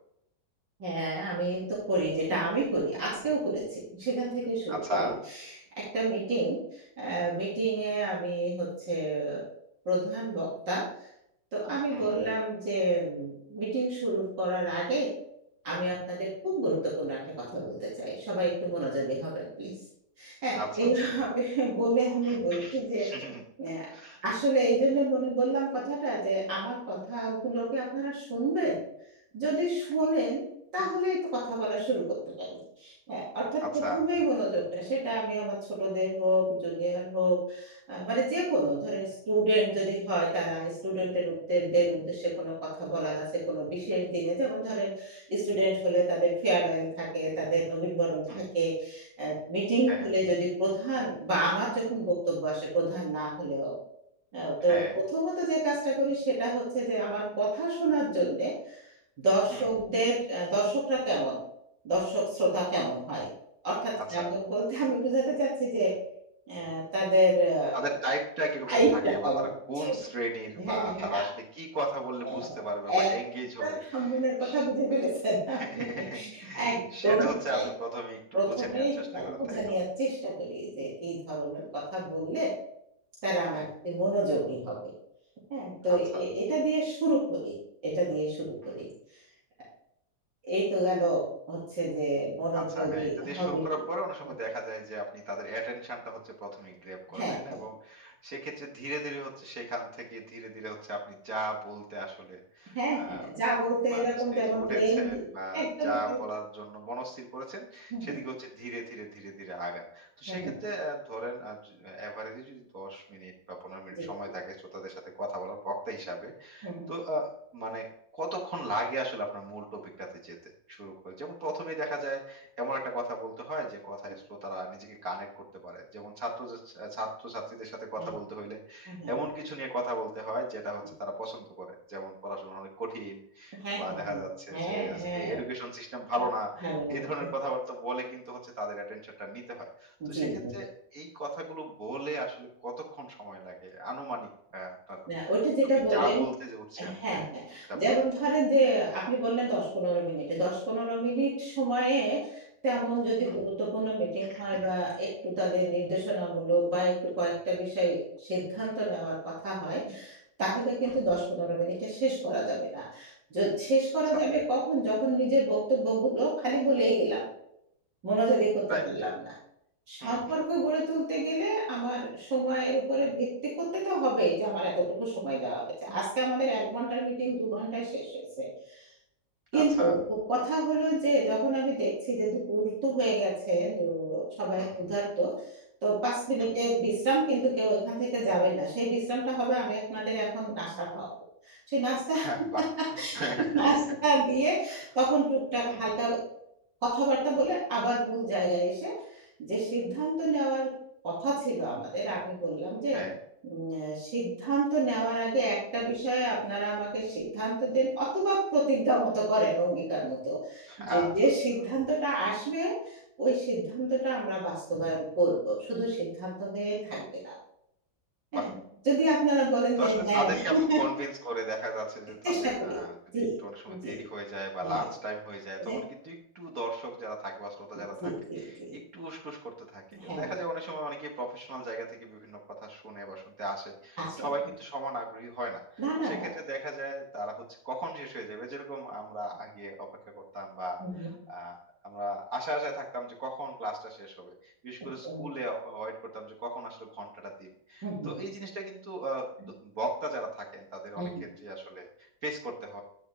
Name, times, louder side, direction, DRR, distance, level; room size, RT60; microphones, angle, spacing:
voice 1, 0.8-5.1 5.9-9.4 9.8-10.8 11.5-15.1 15.6-19.7 20.2-23.1 23.6-23.9 24.2-28.8 29.3-30.4 30.7-42.5 42.8-53.7 54.3-58.8 59.2-61.4 61.8-63.3 63.6-65.9 66.5-67.9 68.7-69.5 69.8-70.0 70.6-71.2 72.2-73.2 73.6-76.3 76.5-77.7 78.3-82.5 83.2-84.9 85.5-87.6 87.8-88.9 90.5-93.6 97.1-97.6 102.7-105.2 105.5-106.2 107.9-108.2 110.3-110.5 113.9-114.1 116.6-116.9 128.0-128.1 128.9-129.3 133.6-134.2 134.5-135.4 136.6-137.1 140.0-140.5 145.1-146.3 146.8-167.3 168.0-169.1 169.9-178.9 179.5-191.1 191.4-192.3 193.0-196.2 196.8-200.7 201.0-203.0 203.4-217.3 218.3-218.5 218.9-220.8 222.2-222.8 223.1-223.3 223.7-224.0 224.6-224.8 225.6-225.8 228.0-228.7 229.9-230.3 234.0-234.3 235.8-236.3 240.8-241.1 245.0-245.2 247.8-248.1 251.0-251.3, right 2 dB, 70° right, -7 dB, 3.2 m, -29 dB
voice 2, 4.7-5.2 11.9-12.2 20.5-20.9 22.2-23.4 23.9-24.2 33.8-34.0 48.3-48.4 49.9-50.1 54.7-55.0 59.5-59.7 64.2-64.3 67.7-74.7 75.5-79.8 83.5-83.7 85.9-86.3 88.6-88.8 92.5-103.2 103.9-104.0 104.3-117.9 118.1-145.3 145.9-147.2 147.7-147.9 153.3-153.4 154.3-154.6 160.8-161.0 164.1-164.2 168.7-168.8 170.0-170.2 179.5-179.9 184.6-184.8 186.4-186.5 192.1-193.7 195.6-195.8 202.9-203.2 210.6-211.1 218.3-218.5 219.8-239.9 240.2-241.6 241.8-251.1 251.4-252.8, right 1 dB, 50° right, 1 dB, 1.6 m, -37 dB
9.6 x 6.1 x 3.5 m, 0.73 s
omnidirectional pair, 2.1 m